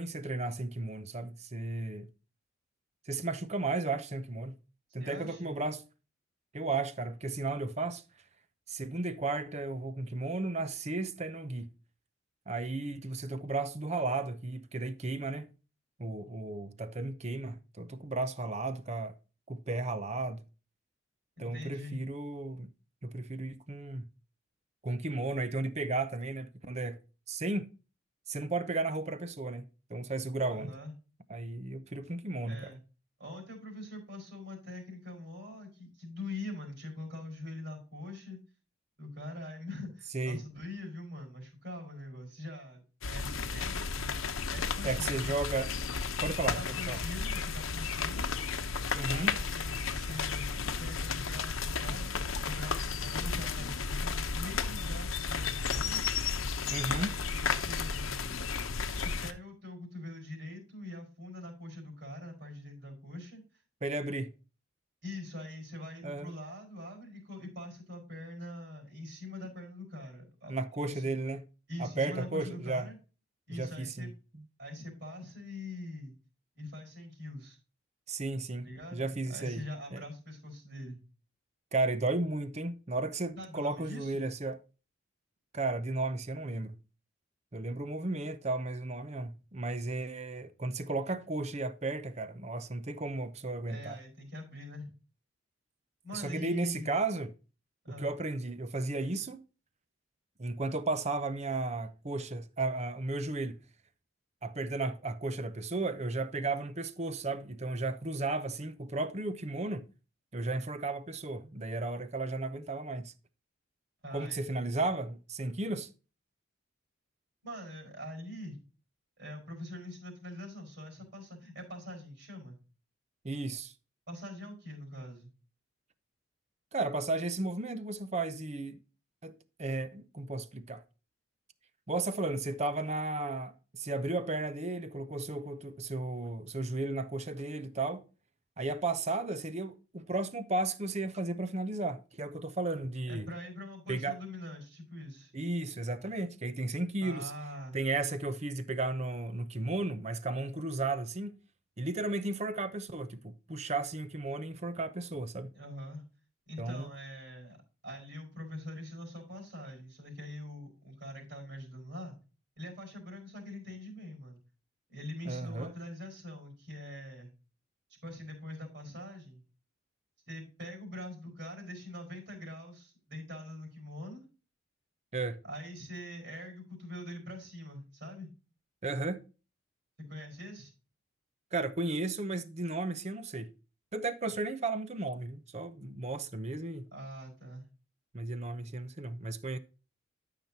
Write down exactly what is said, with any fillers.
você treinar sem kimono, sabe? Você, você se machuca mais, eu acho, sem o kimono. Você Tanto é que eu tô com acha? meu braço, eu acho, cara, porque assim, lá onde eu faço, segunda e quarta eu vou com kimono, na sexta é no gi. Aí, tipo, você tá com o braço tudo ralado aqui, porque daí queima, né? O, o tatame queima. Então eu tô com o braço ralado, com, a- com o pé ralado. Então eu Entendi. prefiro, eu prefiro ir com, com kimono, aí tem onde pegar também, né? Porque quando é sem, você não pode pegar na roupa da pessoa, né? Então você vai segurar onde? Aham. Aí eu prefiro com kimono, cara. É. Ontem o professor passou uma técnica mó que, que doía, mano. Tinha que colocar o joelho na coxa do cara. Aí, nossa, Sei. doía, viu, mano? Machucava o negócio. Você já conhece essa técnica? É tipo É que você assim, joga. Pode você falar, tá pode falar. tranquilo, você tá tranquilo. Uhum. Aí você pega seu braço só, seu braço aponta lá na frente, meio do braço pra frente. Uhum. Você, você pega o teu cotovelo direito e afunda na coxa do cara, na parte de dentro da coxa. Pra ele abrir. Isso, aí você vai indo pro Aham. lado, abre e, co- e passa a tua perna em cima da perna do cara. A- Na coxa Esse, dele, né? isso, em cima Aperta a da coxa do coxa? cara. Já. Já Isso, aí fiz, você, sim. aí você passa e, e faz cem quilos, Sim, tá sim. Já ligado? fiz isso Aí você aí. já É. abraça o pescoço dele. Cara, e dói muito, hein? Na hora que você Sabe o coloca nome o joelho disso? assim, ó. Cara, de nome assim eu não lembro. Eu lembro o movimento e tal, mas o nome não. Mas é. Quando você coloca a coxa e aperta, cara, nossa, não tem como a pessoa É, aguentar. aí tem que abrir, né? Só Mano, que daí, nesse e... caso, o que eu ah, aprendi? Eu fazia isso enquanto eu passava a minha coxa, a, a- o meu joelho, apertando a, a coxa da pessoa, eu já pegava no pescoço, sabe? Então eu já cruzava assim, com o próprio kimono, eu já enforcava a pessoa. Daí era a hora que ela já não aguentava mais. Como que ah, você entendi. finalizava? Cem quilos? Mano, ali é, o professor não ensina a finalização, só essa passagem. É passagem que chama? Isso. Passagem é o quê, no caso? Cara, passagem é esse movimento que você faz de. É, como posso explicar? Igual você tá falando, você tava na. Você abriu a perna dele, colocou seu, cotu- seu, seu joelho na coxa dele e tal. Aí a passada seria o próximo passo que você ia fazer para finalizar, que é o que eu tô falando, É de pra ir pra uma posição pegar. dominante, tipo isso. Isso, exatamente. Que aí tem cem quilos. Ah, Tem essa que eu fiz de pegar no, no kimono, mas com a mão cruzada assim, e literalmente enforcar a pessoa. Tipo, puxar assim o kimono e enforcar a pessoa, sabe? aham. Então, Então, é, ali o professor ensinou só passagem. Só que aí o, um cara que tava me ajudando lá, ele é faixa branca, só que ele entende bem, mano. Ele me ensinou uma aham, finalização, que é, tipo assim, depois da passagem, você pega o braço do cara, deixa em noventa graus deitado no kimono, é, aí você ergue o cotovelo dele pra cima, sabe? aham. Você conhece esse? Cara, conheço, mas de nome assim eu não sei. Tanto é que o professor nem fala muito nome, viu? Só mostra mesmo, e... Ah, tá. mas de nome assim eu não sei não. Mas conheço.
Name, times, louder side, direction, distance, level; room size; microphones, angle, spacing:
voice 1, 0.0-2.1 3.1-4.5 4.9-5.8 6.5-8.0 8.7-11.7 12.5-15.5 16.0-19.1 19.5-20.5 21.4-22.7 23.0-24.1 24.8-27.0 27.3-27.7 28.3-30.7 31.3-32.7 40.1-40.4 44.8-45.7 46.2-46.6 46.9-47.0 48.9-49.3 56.7-57.1 63.8-64.3 66.0-66.3 70.5-71.4 71.8-72.9 73.6-74.4 78.1-79.6 79.9-80.0 81.7-84.6 85.5-86.8 87.5-94.0 96.1-97.3 97.9-99.4 100.4-103.6 104.4-109.9 110.3-113.1 114.1-115.9 123.2-123.7 126.7-128.8 129.2-130.8 131.9-138.0 138.6-143.3 143.9-144.2 145.3-147.3 147.7-151.3 151.8-155.5 156.6-156.9 165.2-165.7 175.1-175.4 178.8-179.2 181.5-183.5 183.9-186.9 188.1-189.6, right 2 dB, 30° right, 0.7 m, -34 dB
voice 2, 5.0-5.5 21.4-22.0 30.5-30.9 32.4-32.8 33.2-38.4 39.0-45.4 46.4-48.3 49.1-56.0 56.9-58.4 58.9-63.4 65.0-71.2 71.7-73.0 73.5-74.1 74.6-76.1 76.5-77.6 78.6-79.0 79.3-81.0 83.4-84.2 93.7-94.9 96.0-96.9 97.8-98.1 114.0-114.8 117.4-118.6 119.2-122.6 124.1-125.3 143.1-145.3 147.0-147.8 155.5-156.0 156.5-157.6 157.8-162.1 162.6-164.4 164.9-167.3 168.0-169.4 170.3-174.2 175.4-178.3 180.1-180.7 186.9-187.7, left 1 dB, 55° right, 4.8 m, -43 dB
sound 1, 43.0-59.3, left 5 dB, 75° left, 0.9 m, -33 dB
13.0 x 5.8 x 2.8 m
head